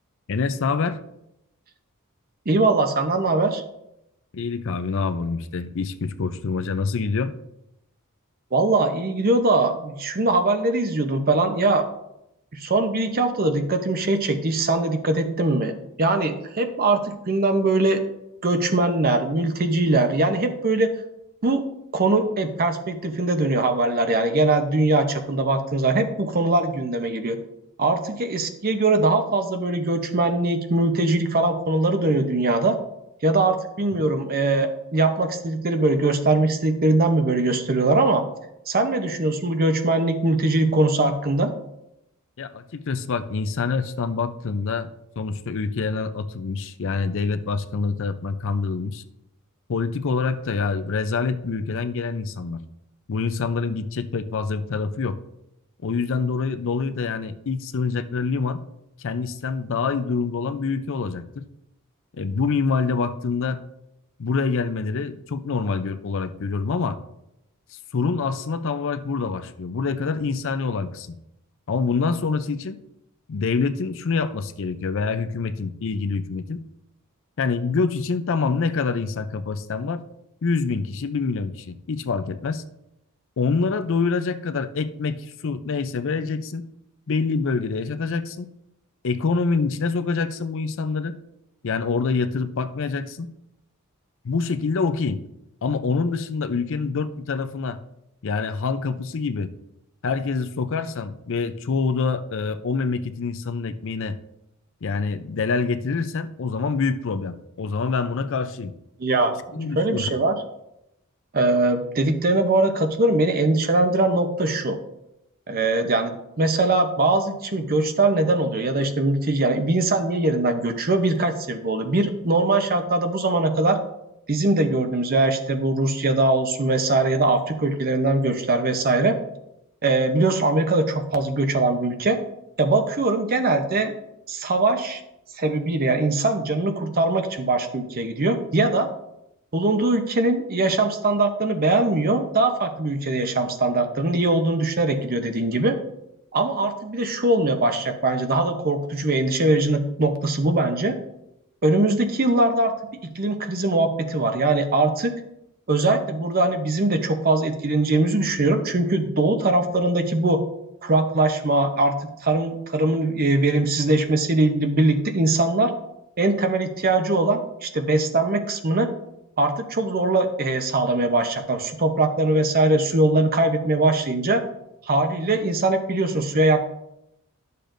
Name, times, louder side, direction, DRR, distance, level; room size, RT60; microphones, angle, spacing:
voice 1, 0.3-1.0 4.3-7.3 34.0-34.1 42.4-44.9 45.2-49.0 49.7-52.6 53.1-55.2 55.8-58.6 59.0-61.4 62.2-63.6 64.2-67.0 67.9-71.2 71.7-72.8 73.3-76.6 77.4-80.0 80.4-82.6 83.4-86.6 87.1-88.5 89.0-91.2 91.6-93.3 94.2-95.2 95.6-97.8 98.2-99.5 100.0-104.2 104.8-108.7 109.5-110.2, left 4 dB, 60° left, 10 dB, 0.5 m, -26 dB
voice 2, 2.5-3.6 8.5-11.8 12.5-18.0 18.4-20.9 21.4-21.7 21.9-27.4 27.8-32.8 33.2-38.2 38.7-41.5 109.0-110.3 111.3-114.8 115.5-123.8 124.3-129.2 129.8-132.2 132.6-133.9 134.3-135.0 135.4-138.9 139.5-145.8 146.3-150.9 151.6-152.7 153.1-155.2 155.7-160.4 160.8-161.9 162.2-165.7 166.2-168.9 169.4-174.4 174.9-176.7, right 2 dB, 45° right, 7 dB, 0.8 m, -21 dB
12.0 x 6.8 x 2.6 m, 0.84 s
head